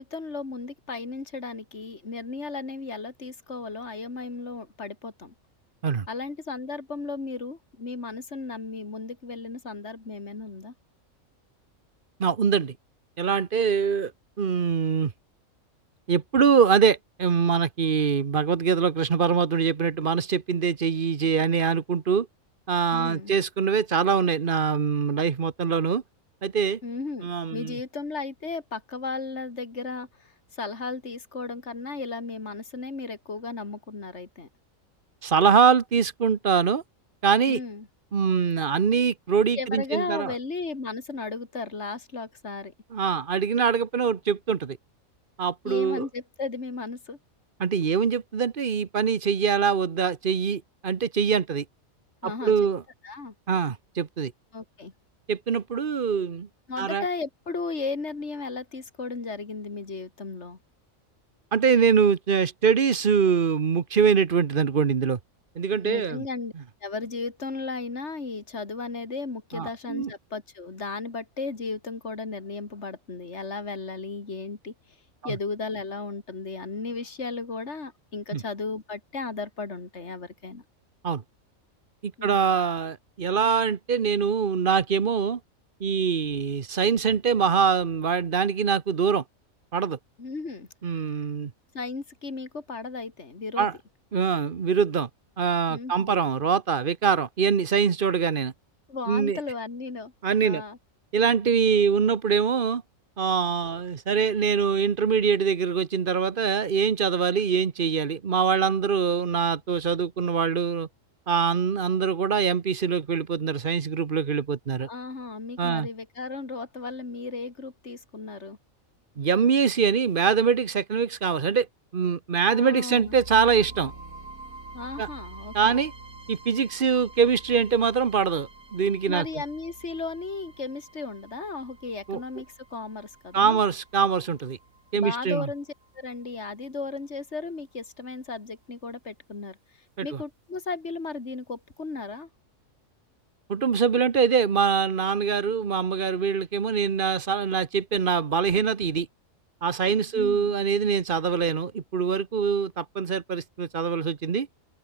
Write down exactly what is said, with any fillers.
జీవితంలో ముందుకు పయనించడానికి నిర్ణయాలనేవి ఎలా తీసుకోవాలో అయోమయంలో పడిపోతాం. అవునండి. అలాంటి సందర్భంలో మీరు మీ మనసుని నమ్మి ముందుకు వెళ్ళిన సందర్భం ఏమైనా ఉందా? ఆ! ఉందండి. ఎలా అంటే హ్మ్. ఎప్పుడూ అదే మనకి భగవద్గీతలో కృష్ణ పరమాత్ముడు చెప్పినట్టు మనసు చెప్పిందే చెయ్యి చెయ్యి అని అనుకుంటూ ఆహ్, హ్మ్. చేసుకున్నవే చాలా ఉన్నాయి నా లైఫ్ మొత్తంలోనూ. అయితే హుహు. ఆహ్, మీ జీవితంలో అయితే పక్క వాళ్ళ దగ్గర సలహాలు తీసుకోవడం కన్నా ఇలా మీ మనసునే మీరెక్కువగా నమ్ముకున్నారైతే. సలహాలు తీసుకుంటాను. కానీ హ్మ్. హ్మ్. అన్నీ చివరగా క్రోడీకరించిన తర వెళ్ళి మనసుని అడుగుతారు లాస్ట్‌లో ఒకసారి. ఆ! అడిగినా అడగకపోయినా ఒకటి చెప్తుంటది. అప్పుడు ఏమని చెప్తది మీ మనసు? అంటే ఏమని చెప్తదంటే, "ఈ పని చెయ్యాలా? వద్దా? చెయ్యి" అంటే చెయ్యంటది. ఆహా! అప్పుడు చెప్తదా? ఆ! చెప్తది. ఓకే. చెప్పినప్పుడు ఆ ర మొదట ఎప్పుడు ఏ నిర్ణయం ఎలా తీసుకోవడం జరిగింది మీ జీవితంలో? అంటే నేను చ స్టడీస్ ముఖ్యమైనటువంటిదనుకోండి ఇందులో. ఎందుకంటే నిజంగండి. ఎవరి జీవితంలో అయినా ఈ చదువనేదే ముఖ్య ఆ! దశ అని హ్మ్. చెప్పొచ్చు. దాన్ని బట్టే జీవితం కూడా నిర్ణయింపబడుతుంది. ఎలా వెళ్ళాలి? ఏంటి? అవును. ఎదుగుదల ఎలా ఉంటుంది? అన్ని విషయాలు గూడా ఇంకా హ్మ్. చదువు బట్టే ఆధారపడి ఉంటాయి ఎవరికైనా. అవును. ఇక్కడ హ్మ్. ఎలా అంటే నేను నాకేమో ఈ సైన్స్ అంటే మహా వా దానికి నాకు దూరం. పడదు. హుహు. హ్మ్. సైన్స్‌కి మీకు పడదైతే ఆ! విరోధి. ఆ! విరుద్ధం. ఆహ్, హుహు. కంపరం, రోత, వికారం ఇయన్నీ సైన్స్ చూడగానేను. ఇన్ని వాంతులు అన్నీను. ఆ! అన్నీను. ఇలాంటివి ఉన్నప్పుడేమో ఆహ్, సరే నేను ఇంటర్మీడియేట్ దగ్గరికొచ్చిన తర్వాత ఏం చదవాలి? ఏం చెయ్యాలి? మా వాళ్ళందరూ నాతో చదువుకున్న వాళ్ళు ఆహ్, అన్ అందరూ కూడా ఎంపీసీలోకి వెళ్ళిపోతున్నారు. సైన్స్ గ్రూప్‌లోకెళ్ళిపోతున్నారు. ఆహా! మీకు ఆ! మరి వికారం, రోత వల్ల మీరే గ్రూప్ తీసుకున్నారు? ఎంఈసీ అని మ్యాథమెటిక్స్, ఎకనామిక్స్, కామర్స్ అంటే హ్మ్, మ్యాథమెటిక్స్ ఆ! అంటే చాలా ఇష్టం. క ఆహా! ఓకే. కానీ ఈ ఫిజిక్స్, కెమిస్ట్రీ అంటే మాత్రం పడదు. దీనికి మరి నాకు ఎంఈసీలోని కెమిస్ట్రీ ఉండదా? ఓకే. ఉ ఉ ఎకనామిక్స్, కామర్స్ కదా! కామర్స్, కామర్స్ ఉంటది. బా కెమిస్ట్రీ దూరం చేశారండి. అది దూరం చేశారు. మీకిష్టమైన సబ్జెక్ట్‌ని కూడా పెట్టుకున్నారు. మీ పెట్టుకో కుటుంబ సభ్యులు మరి దీనికి ఒప్పుకున్నారా? కుటుంబ సభ్యులంటే ఇదే మా నాన్నగారు, మా అమ్మగారు వీళ్ళకేమో నేను నా స నా చెప్పాను నా బలహీనత ఇది. ఆ సైన్సు హ్మ్. అనేది నేను చదవలేను. ఇప్పుడు వరకు తప్పనిసరి పరిస్థితిలో చదవాల్సొచ్చింది.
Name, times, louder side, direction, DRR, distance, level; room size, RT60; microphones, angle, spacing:
voice 1, 0.0-5.3 6.1-10.7 22.9-23.3 26.8-34.5 37.5-37.9 39.6-42.7 45.6-47.2 52.2-52.5 53.0-53.3 54.5-54.9 56.7-60.6 65.8-66.5 66.8-74.7 75.2-80.6 82.2-82.5 90.2-90.7 91.7-93.7 95.7-96.2 98.9-100.1 100.4-100.8 114.8-118.6 122.5-123.1 124.7-125.8 129.1-133.6 134.9-135.6 135.9-139.6 140.0-142.3 150.1-150.6, left 4 dB, 55° left, 3.2 m, -35 dB
voice 2, 12.2-12.7 13.2-14.1 14.4-15.1 16.1-22.3 22.7-26.0 26.4-26.8 27.2-27.8 35.2-36.8 37.2-37.6 38.1-40.3 42.9-44.8 45.4-46.0 47.6-51.6 52.2-52.8 53.5-54.3 55.3-56.5 56.8-57.0 61.5-65.2 65.6-66.3 69.5-70.1 75.2-75.4 78.3-78.4 81.0-81.2 82.0-85.4 85.8-89.2 89.7-90.0 90.8-91.5 93.6-93.7 94.1-95.1 95.4-98.5 99.1-99.4 100.2-100.6 101.1-102.8 103.2-110.9 111.3-114.9 115.6-115.9 119.2-121.7 121.9-123.9 125.0-125.1 125.5-125.9 126.3-129.3 132.1-132.2 133.3-134.6 134.9-135.5 140.0-140.2 143.5-149.1 149.6-154.5, right 6 dB, 40° right, 1.2 m, -23 dB
sound 1, 122.9-136.9, right 2 dB, 90° right, 5.3 m, -47 dB
open air
omnidirectional pair, 1.4 m